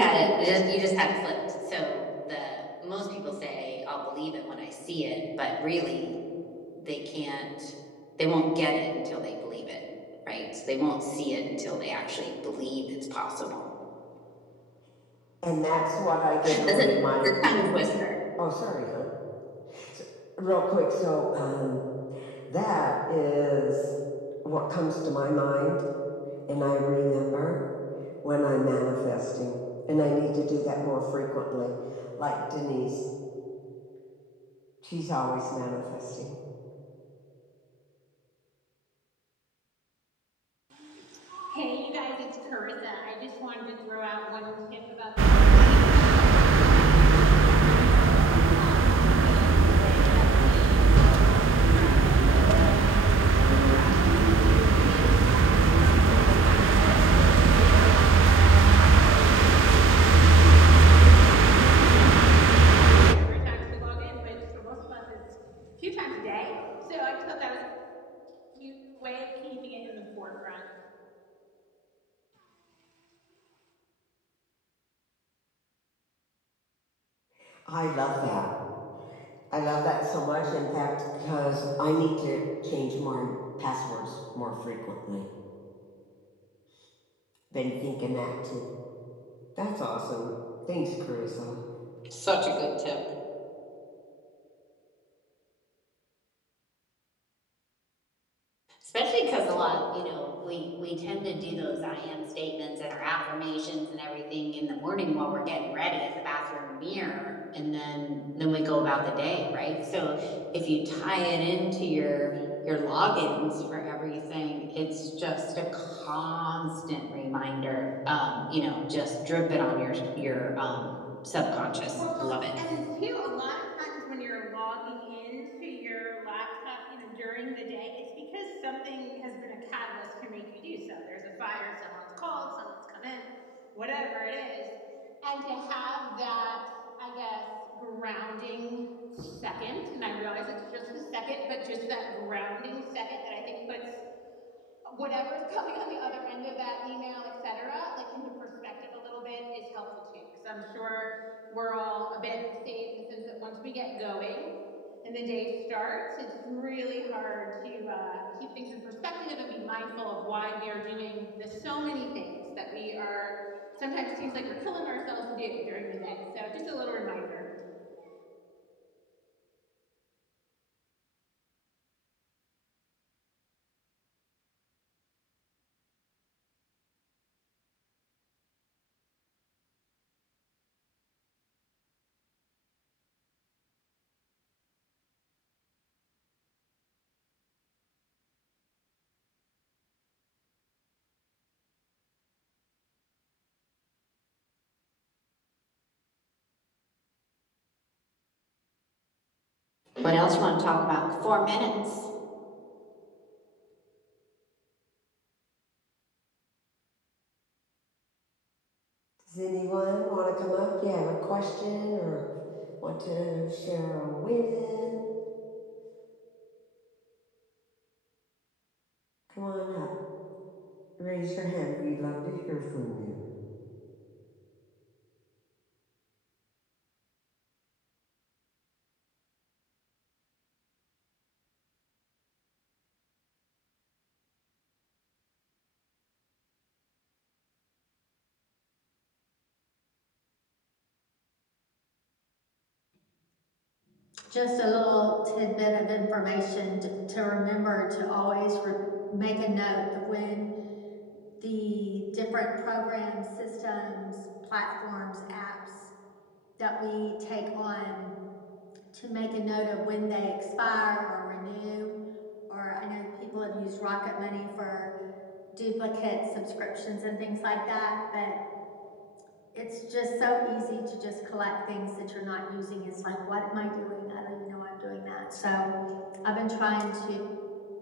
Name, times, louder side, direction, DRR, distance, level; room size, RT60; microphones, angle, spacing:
voice 1, 0.0-1.4 1.7-6.2 6.9-7.7 8.2-9.8 10.3-13.7 16.4-16.8 17.4-18.1 92.1-93.0 98.9-112.3 112.7-121.0 121.2-122.5 200.0-202.0, equal, ahead, -4 dB, 3.0 m, -30 dB
voice 2, 15.4-17.3 18.4-19.1 19.7-20.0 20.4-23.9 24.4-25.8 26.5-27.6 28.2-29.6 29.9-33.0 34.8-36.4 77.4-78.5 79.1-79.2 79.5-83.3 83.6-85.2 87.5-88.7 89.6-90.3 90.7-91.6 209.3-212.2 212.8-215.1 219.3-219.9 221.0-223.2, equal, 20° left, -3 dB, 1.3 m, -29 dB
voice 3, 40.7-48.1 48.6-55.2 55.7-55.9 56.3-57.9 58.2-61.1 61.5-67.7 68.5-70.6 121.8-128.0 128.3-133.2 133.7-134.7 135.2-136.6 137.0-137.4 137.8-138.9 139.1-143.8 144.8-149.8 150.1-151.1 151.5-154.5 155.0-163.3 163.7-167.4 168.0-168.1, right 1 dB, 40° right, -2 dB, 2.6 m, -37 dB
sound 1, 45.2-63.1, right 3 dB, 80° right, 0.5 m, -18 dB
voice 4, 244.3-250.5 251.4-254.1 254.5-255.6 256.6-258.1 258.9-261.9 262.5-264.9 265.6-268.4 269.5-275.7 276.2-277.2, left 1 dB, 80° left, 0 dB, 2.5 m, -31 dB
19.5 x 13.5 x 3.4 m, 2.9 s
head